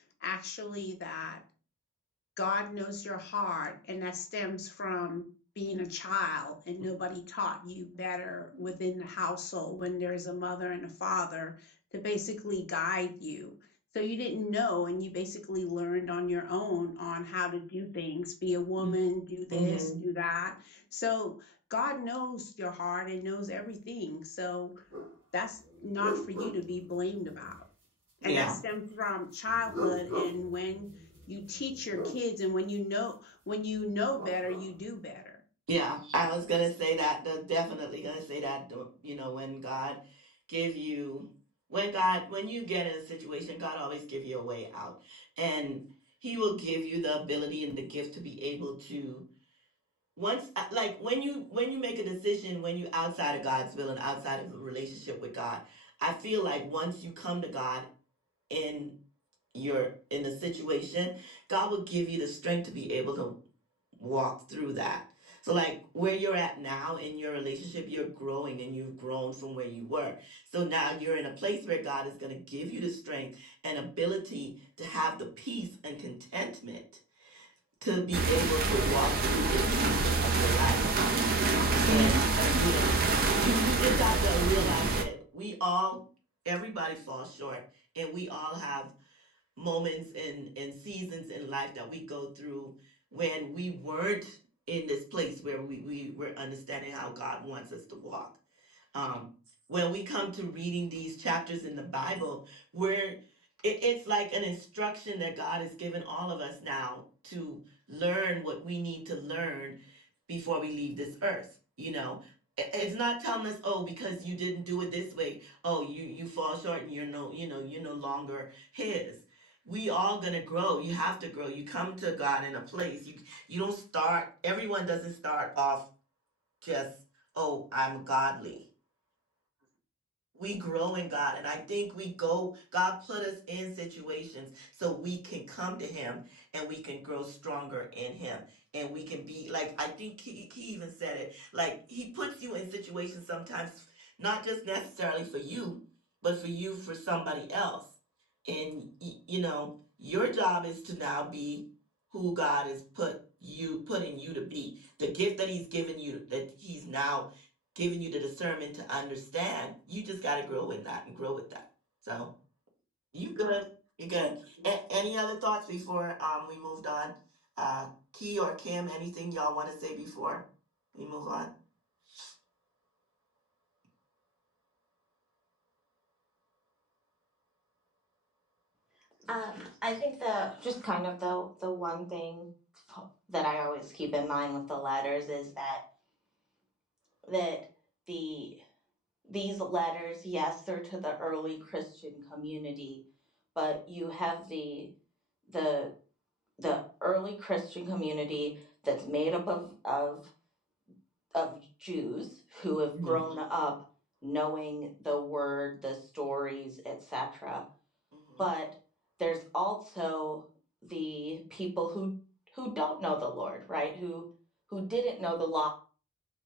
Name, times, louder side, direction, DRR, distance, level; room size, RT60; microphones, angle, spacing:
voice 1, 0.2-1.4 2.4-5.2 5.6-13.5 13.9-24.7 25.3-27.5 28.2-30.9 31.3-35.3, left 3 dB, 45° left, 5 dB, 0.5 m, -34 dB
voice 2, 19.5-20.0 28.2-28.6 35.7-41.3 41.7-45.8 46.2-49.2 50.2-57.9 58.5-58.9 59.5-63.3 64.0-74.5 74.8-76.8 77.2-77.5 77.8-80.9 81.9-82.3 82.6-82.9 83.4-86.0 86.4-87.6 87.9-88.9 89.6-92.7 93.1-94.4 94.7-98.3 98.9-99.3 99.7-103.2 103.6-107.6 107.9-110.0 110.3-111.5 111.8-112.3 112.6-119.2 119.7-125.8 126.6-126.9 127.3-128.6 130.3-138.4 138.7-143.7 144.0-145.8 146.2-147.8 148.4-149.7 150.0-151.6 152.1-153.2 153.4-157.4 157.8-161.6 162.1-162.3 163.1-163.6 164.0-164.3 164.6-167.1 167.6-167.9 168.1-170.4 170.9-171.5 172.1-172.3 202.9-203.2 208.1-208.4, right 2 dB, 80° right, 1 dB, 1.0 m, -34 dB
sound 1, 24.9-25.1 25.6-27.6 29.4-32.2 33.9-34.7, left 1 dB, 60° right, 1.4 m, -39 dB
sound 2, 78.1-85.0, right 3 dB, 40° right, 0.4 m, -27 dB
voice 3, 179.3-182.5 182.9-185.8 187.3-187.7 188.1-188.6 189.3-193.0 193.6-194.9 195.5-195.9 196.6-200.2 201.3-203.8 204.2-207.6 208.4-208.7 209.2-210.4 210.8-212.1 212.5-214.2 214.7-215.7, equal, 5° right, -1 dB, 0.7 m, -34 dB
2.8 x 2.6 x 3.0 m, 0.35 s
head